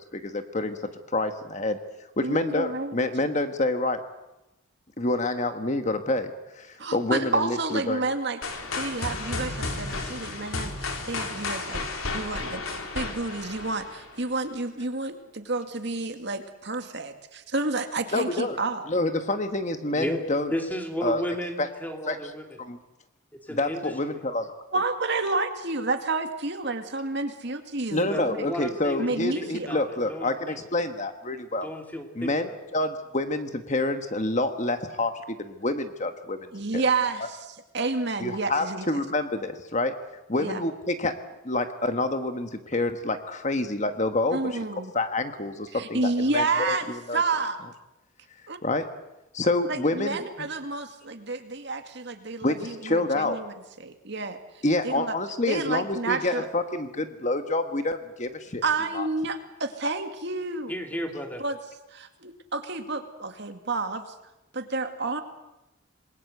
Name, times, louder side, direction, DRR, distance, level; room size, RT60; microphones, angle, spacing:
voice 1, 0.1-0.8 1.1-1.8 2.2-4.0 5.0-6.3 6.6-8.0 18.1-18.6 18.9-20.5 21.0-21.2 21.6-21.7 22.1-22.2 22.6-22.8 23.5-24.5 27.9-31.7 32.1-36.5 36.7-36.8 38.2-39.9 40.3-41.1 41.4-47.2 48.6-48.9 49.3-50.5 52.4-53.4 54.6-58.6 58.9-59.1, left 2 dB, 35° left, 8 dB, 1.4 m, -27 dB
voice 2, 2.2-2.9 6.8-12.6 12.9-18.8 24.7-28.5 29.0-29.8 36.5-37.4 37.7-39.0 40.4-40.6 44.3-44.9 45.7-46.9 47.1-47.6 48.5-48.6 49.7-53.5 53.8-54.4 54.8-55.2 55.5-56.5 58.6-60.7 61.4-61.6 61.9-64.0 64.5-65.2, right 3 dB, 55° right, 6 dB, 2.3 m, -30 dB
sound 1, 8.4-14.3, left 3 dB, 80° left, 3.8 m, -33 dB
voice 3, 19.9-22.6 23.4-24.2 28.0-29.1 29.3-30.7 31.6-32.6 60.7-61.4, equal, 10° left, 4 dB, 2.7 m, -34 dB
27.0 x 21.0 x 8.0 m, 0.94 s
head